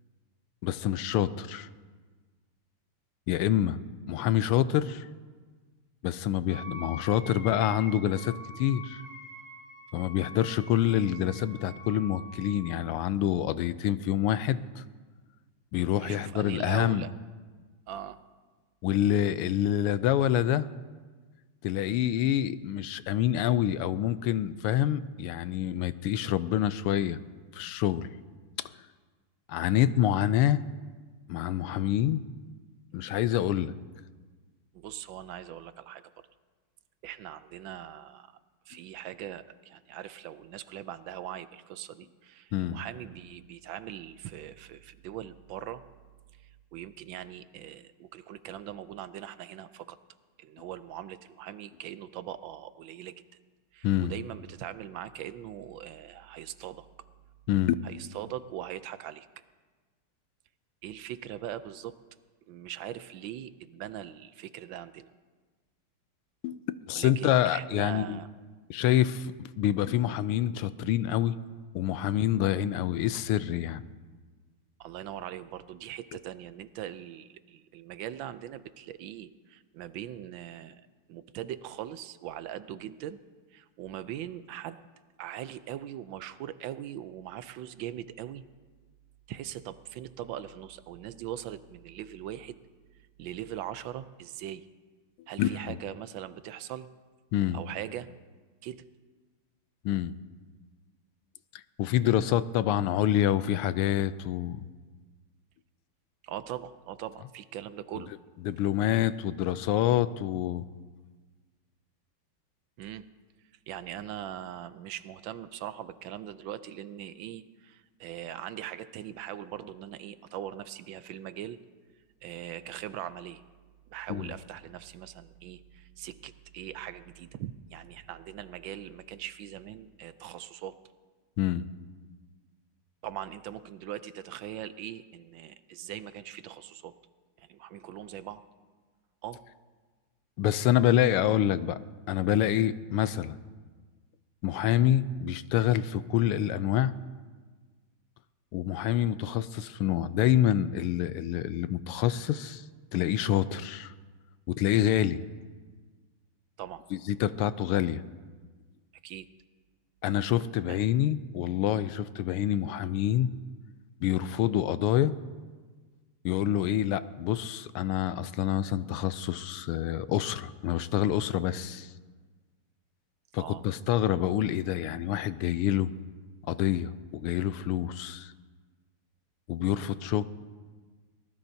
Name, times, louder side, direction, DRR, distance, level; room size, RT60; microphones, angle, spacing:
voice 1, 0.6-1.7 3.3-3.8 4.1-5.1 6.0-9.0 9.9-14.8 15.7-17.1 18.8-20.7 21.6-27.2 27.5-28.1 29.5-30.6 31.3-32.2 32.9-33.7 42.5-42.8 53.8-54.1 57.5-57.7 66.4-68.2 68.7-71.4 71.7-73.8 95.4-95.6 97.3-97.6 99.8-100.1 101.8-104.6 108.4-110.6 124.1-124.3 131.4-131.7 140.4-141.8 142.1-143.4 144.4-146.9 148.5-152.6 152.9-153.9 154.5-155.2 156.9-158.1 160.0-163.3 164.0-165.2 166.2-171.9 173.3-175.9 176.5-178.3 179.5-180.3, left 11 dB, 85° left, 14 dB, 1.5 m, -27 dB
Wind instrument woodwind instrument, 6.5-12.8, left 1 dB, 45° left, 4.1 m, -45 dB
voice 2, 16.0-17.1 17.9-18.2 34.7-36.0 37.0-38.3 38.7-45.8 46.4-50.0 50.4-53.2 53.7-56.9 57.8-59.3 60.8-62.0 62.5-65.1 66.9-68.3 74.8-80.8 81.1-83.2 83.5-84.8 85.2-88.4 89.3-92.6 93.2-94.7 95.3-96.9 97.5-98.1 98.6-98.8 106.2-108.1 112.8-113.0 113.7-121.6 122.2-123.4 123.9-130.8 133.0-137.0 137.4-138.4 139.2-139.4 156.6-156.8 159.0-159.3 160.7-160.8 173.4-173.6, right 11 dB, 75° right, 13 dB, 1.2 m, -41 dB
23.0 x 19.0 x 2.7 m, 1.4 s
omnidirectional pair, 2.4 m